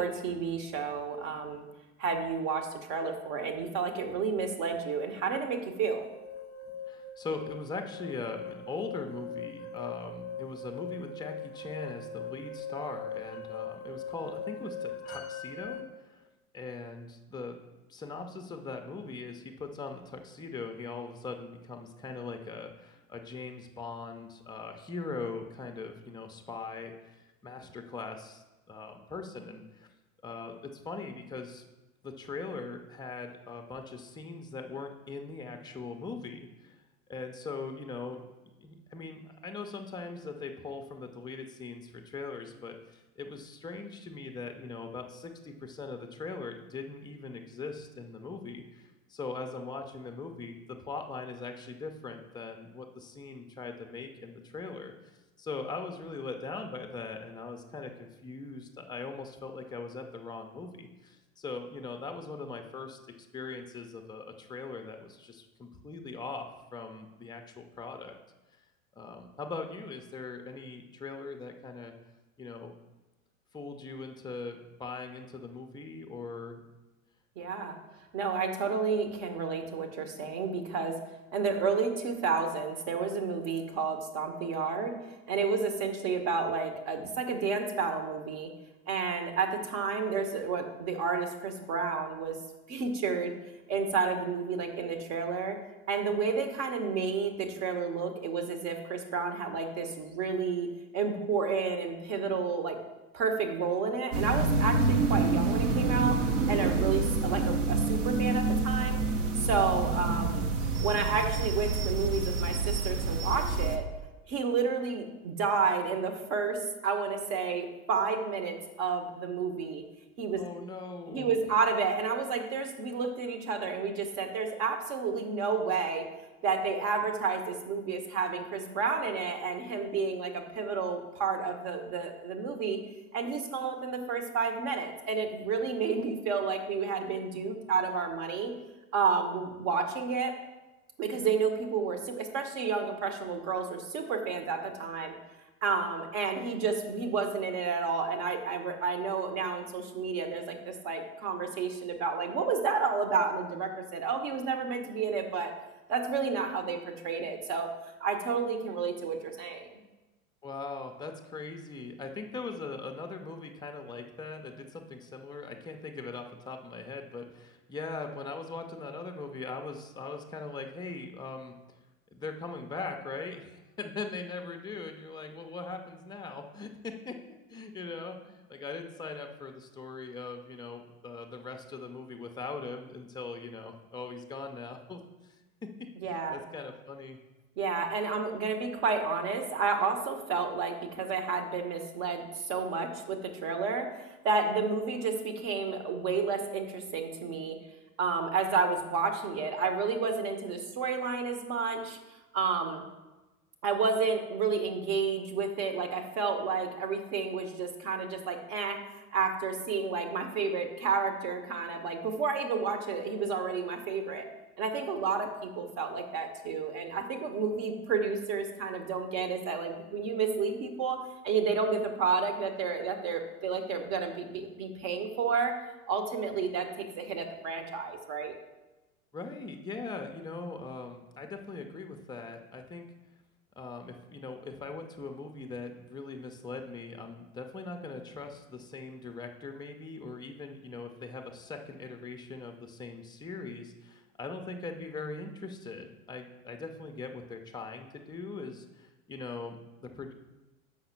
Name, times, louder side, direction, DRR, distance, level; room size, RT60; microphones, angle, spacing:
voice 1, 0.0-1.7 2.0-6.1 77.4-77.8 78.1-81.0 81.3-85.0 85.3-88.5 88.9-92.4 92.7-93.3 93.7-95.6 95.9-100.7 100.9-102.8 103.1-109.0 109.3-110.5 110.8-113.9 114.3-119.8 120.2-120.4 121.1-126.1 126.4-132.8 133.1-138.5 138.9-140.4 141.0-145.1 145.6-155.6 155.9-157.7 158.0-159.8 186.0-186.4 187.6-197.6 198.0-202.0 202.3-202.9 203.6-208.8 209.1-214.3 214.6-225.6 225.9-228.3, right 5 dB, 40° right, 6 dB, 1.2 m, -31 dB
sound 1, 6.0-15.8, left 6 dB, 30° left, 0.9 m, -40 dB
voice 2, 6.9-16.3 16.5-17.6 17.9-29.9 30.2-31.6 32.0-36.8 37.1-38.2 38.6-63.0 63.3-68.2 69.0-71.9 72.4-72.7 73.5-76.6 120.3-121.3 160.4-171.6 172.1-177.2 177.5-187.2 229.1-232.9 233.6-250.1, left 4 dB, 10° left, 5 dB, 0.6 m, -41 dB
sound 2, 104.1-113.8, right 3 dB, 60° right, 1.0 m, -27 dB
6.5 x 5.7 x 5.7 m, 1.1 s
figure-of-eight pair, 90°, 42 cm